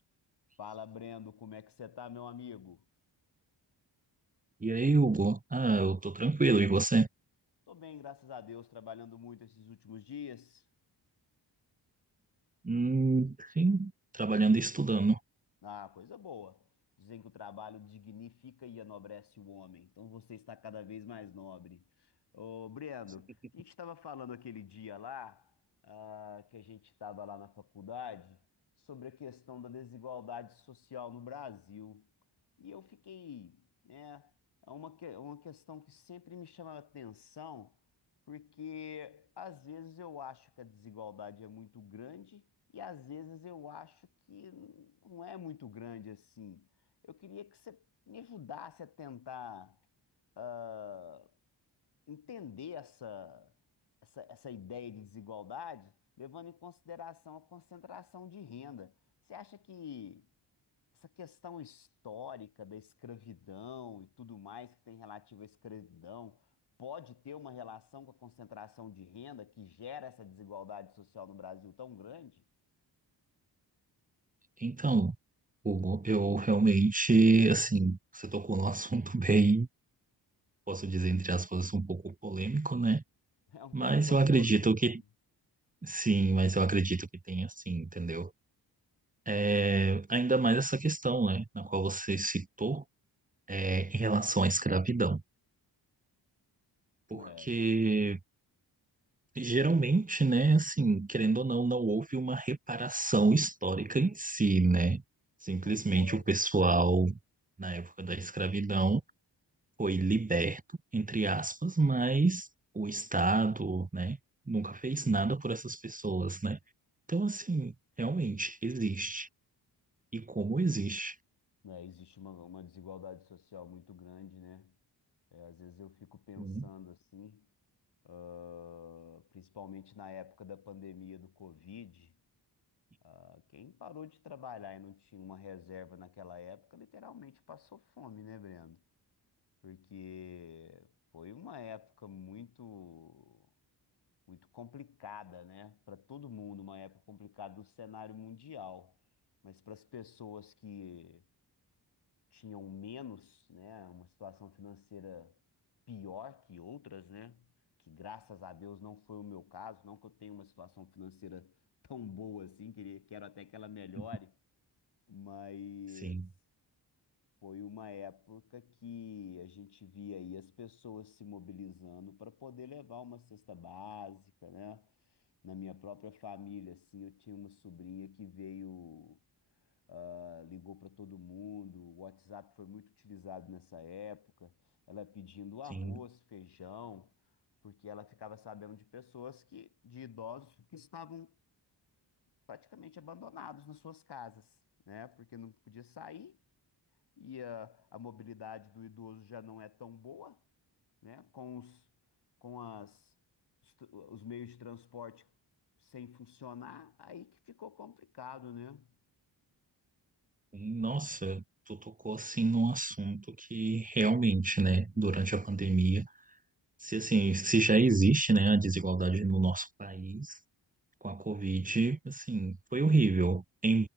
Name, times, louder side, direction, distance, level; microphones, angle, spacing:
voice 1, 0.6-2.8 7.7-10.6 15.6-16.7 17.0-21.8 22.3-25.5 25.8-28.4 28.8-32.1 32.6-34.3 34.7-37.7 38.3-42.5 42.7-46.7 47.0-49.8 50.4-51.3 52.1-53.5 54.0-58.9 59.3-60.3 61.0-66.4 66.8-72.4 83.5-84.7 97.1-97.5 105.6-106.2 121.6-124.7 125.3-127.5 128.0-132.1 133.0-138.8 139.6-143.5 144.3-148.9 149.4-151.2 152.3-155.3 155.9-157.4 157.9-161.5 161.8-164.3 165.1-166.2 167.4-174.9 175.4-179.2 179.9-184.5 184.9-187.1 187.6-191.3 192.5-194.5 194.9-196.4 197.2-200.4 201.0-201.8 202.4-203.1 203.6-205.3 205.8-208.9 214.9-215.2, left 8 dB, 65° left, 3.1 m, -47 dB
voice 2, 4.6-7.1 12.6-15.2 74.6-75.2 75.6-79.7 80.7-83.0 83.7-85.0 85.8-88.3 89.3-92.8 93.5-95.2 97.1-98.2 99.3-105.0 105.4-107.2 107.6-109.0 109.8-110.6 110.9-112.5 112.7-114.2 114.5-116.6 117.1-119.3 120.1-121.2 126.4-126.6 166.0-166.2 185.7-185.9 210.5-216.1 216.8-220.4 221.0-223.9, right 3 dB, 20° right, 1.1 m, -28 dB
cardioid pair, 95°, 43 cm